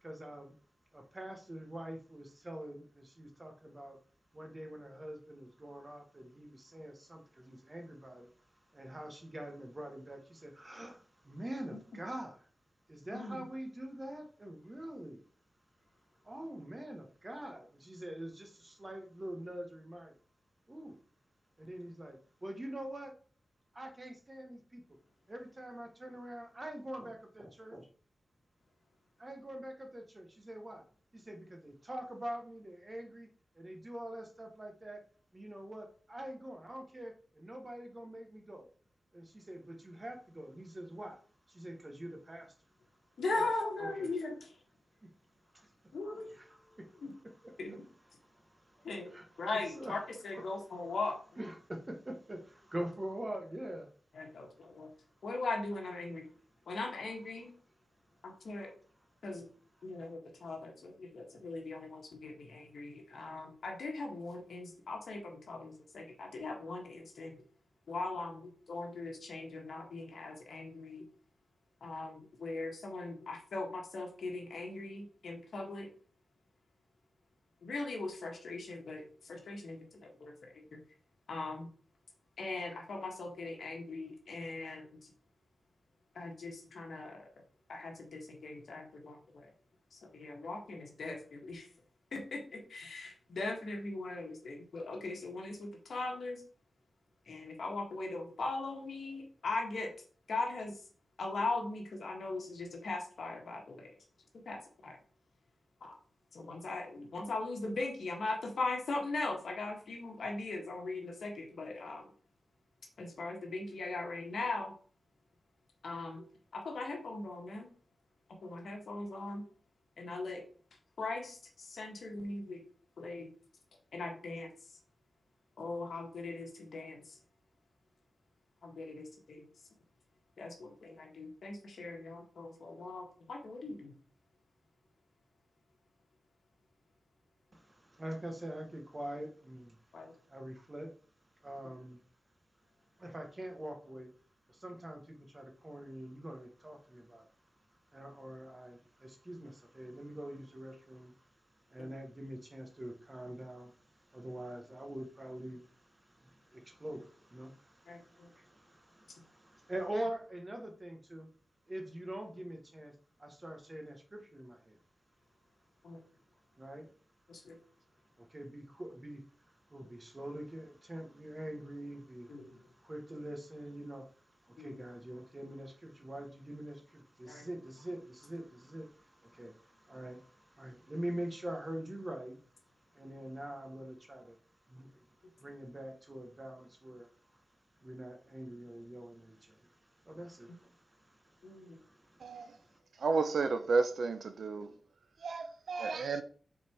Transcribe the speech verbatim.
because um, a pastor's wife was telling, and she was talking about one day when her husband was going off and he was saying something because he was angry about it, and how she got him and brought him back. She said, man of God, is that how we do that? And really? Oh, man of God. And she said, it was just a slight little nudge reminder. Ooh. And then he's like, well, you know what? I can't stand these people. Every time I turn around, I ain't going back up that church. I ain't going back up that church. She said, why? He said, because they talk about me, they're angry, and they do all that stuff like that. But you know what? I ain't going. I don't care. And nobody's going to make me go. And she said, but you have to go. And he says, why? She said, because you're the pastor. No, no, no. Right. Marcus said, go for a walk. Go for a walk, yeah. And go for a walk. What do I do when I'm angry? When I'm angry, I put, because, you know, with the toddlers, that's really the only ones who get me angry. Um, I did have one instant, I'll tell you about the toddlers in a second. I did have one instant while I'm going through this change of not being as angry, um, where someone, I felt myself getting angry in public. Really, it was frustration, but frustration isn't that word for anger. Um, and I felt myself getting angry, and I just kind of, I had to disengage. I had to walk away. So yeah, walking is definitely, definitely one of those things. But okay, so when it's with the toddlers, and if I walk away, they'll follow me. I get, God has allowed me, because I know this is just a pacifier, by the way, just a pacifier. So once I once I lose the binky, I'm gonna have to find something else. I got a few ideas I'll read in a second, but um, as far as the binky I got right now, um, I put my headphones on, man. I put my headphones on, and I let Christ-centered music play, and I dance. Oh, how good it is to dance! How good it is to dance. That's one thing I do. Thanks for sharing, y'all. Go for a walk. Michael, what do you do? Like I said, I get quiet and I reflect. Um, if I can't walk away, sometimes people try to corner you, you're going to talk to me about it. And, or I excuse myself, hey, let me go use the restroom, and that give me a chance to calm down. Otherwise, I would probably explode, you know? Right. And, or another thing, too, if you don't give me a chance, I start saying that scripture in my head. Right? That's good. Okay, be quick, be, we'll be slow to get temp, be angry, be quick to listen, you know. Okay, guys, you don't give me that scripture. Why did you give me that scripture? This is it, this is it, this is it, this is it. Okay, all right, all right. Let me make sure I heard you right. And then now I'm going to try to bring it back to a balance where we're not angry or yelling at each other. Oh, that's it. I would say the best thing to do, and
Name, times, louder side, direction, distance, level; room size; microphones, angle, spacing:
voice 1, 0.0-0.5 0.9-4.0 4.3-8.3 8.7-12.5 12.9-15.2 16.2-20.1 20.7-21.0 21.6-23.1 23.7-24.8 25.3-27.9 29.2-30.8 31.1-33.3 33.5-35.0 35.3-38.7 39.1-41.2 41.5-42.5 43.3-43.5 43.8-44.1 45.5-45.7 46.3-47.8 48.1-50.0 50.3-50.4 50.9-51.0 51.4-53.9 54.8-54.9 137.5-139.8 140.3-140.9 141.4-142.0 143.0-144.1 144.5-147.3 147.9-151.3 151.7-161.3 161.7-162.9 163.2-164.8 166.6-166.9 168.2-182.4 182.9-184.4 184.7-187.4 187.8-192.8, right 1 dB, 25° right, 1.5 m, -45 dB
voice 2, 43.2-44.3 45.9-46.3 47.0-47.1 47.6-47.8 48.8-49.1 49.4-51.2 54.2-54.9 55.2-56.3 56.7-57.5 58.2-58.7 59.2-59.5 59.8-67.3 67.9-71.0 71.8-75.9 77.6-80.8 81.3-81.7 82.4-84.9 86.2-87.3 87.7-89.5 89.9-91.7 92.1-96.4 97.3-99.9 100.3-100.8 101.2-103.9 104.5-105.0 105.8-105.9 106.3-112.1 113.0-114.7 115.8-116.3 116.5-117.7 118.4-119.4 120.0-120.4 121.0-122.6 123.0-123.3 123.9-124.5 125.6-127.2 128.6-129.5 130.4-133.9 139.9-140.1 151.8-151.9 157.9-158.3 165.8-166.0 167.3-167.6 172.3-172.6 174.6-174.8 177.3-177.4 191.4-191.8, left 3 dB, 80° left, 2.0 m, -40 dB
voice 3, 192.2-192.5 193.0-194.7 195.2-196.2, right 4 dB, 80° right, 0.7 m, -32 dB
6.0 x 4.4 x 4.7 m
wide cardioid pair, 95°, 0 cm